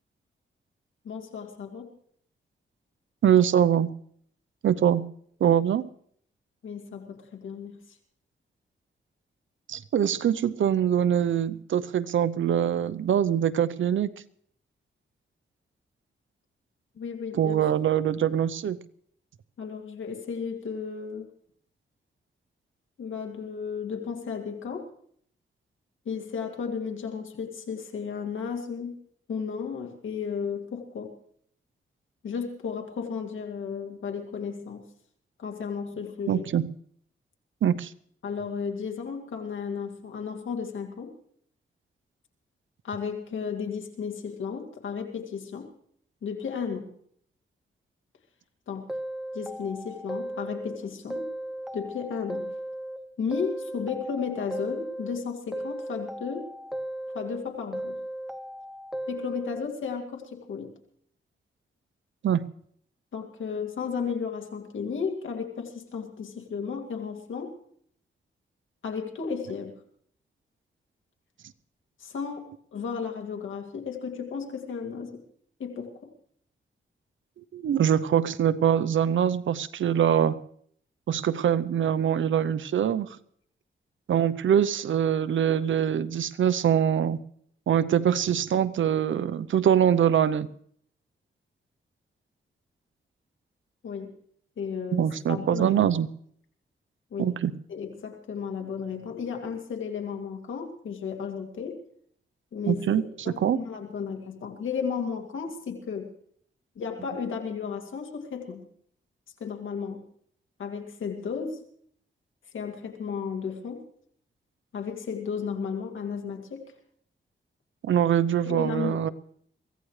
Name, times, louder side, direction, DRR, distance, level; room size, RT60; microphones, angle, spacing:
voice 1, 1.0-1.9 6.6-7.8 17.0-17.6 19.6-21.3 23.0-24.9 26.1-29.0 29.3-31.1 32.2-34.9 35.4-36.5 38.2-41.1 42.8-45.7 46.2-46.9 48.7-48.9 49.3-51.2 51.7-52.5 53.2-56.5 57.1-58.0 59.1-60.7 63.1-67.5 68.8-69.7 72.0-75.2 75.6-76.1 93.8-94.2 94.6-95.8 97.1-97.3 97.7-101.8 102.5-106.1 106.8-108.6 109.4-110.0 110.6-111.6 112.5-113.8 114.7-116.7 118.4-119.0, left 6 dB, 85° left, 3 dB, 2.4 m, -34 dB
voice 2, 3.2-3.9 4.6-5.0 5.4-5.9 9.7-14.1 17.3-18.8 36.3-36.7 37.6-37.9 62.2-62.4 77.5-80.4 81.1-83.2 84.1-87.2 87.7-90.5 94.9-96.1 97.2-97.5 102.7-103.6 117.8-119.1, right 9 dB, 80° right, 16 dB, 0.7 m, -23 dB
sound 1, 48.9-50.8 51.1-53.0 53.3-55.2 55.5-57.4 57.7-59.6, right 1 dB, ahead, 0.9 m, -36 dB
23.5 x 16.0 x 3.2 m, 0.63 s
cardioid pair, 85°, 20 cm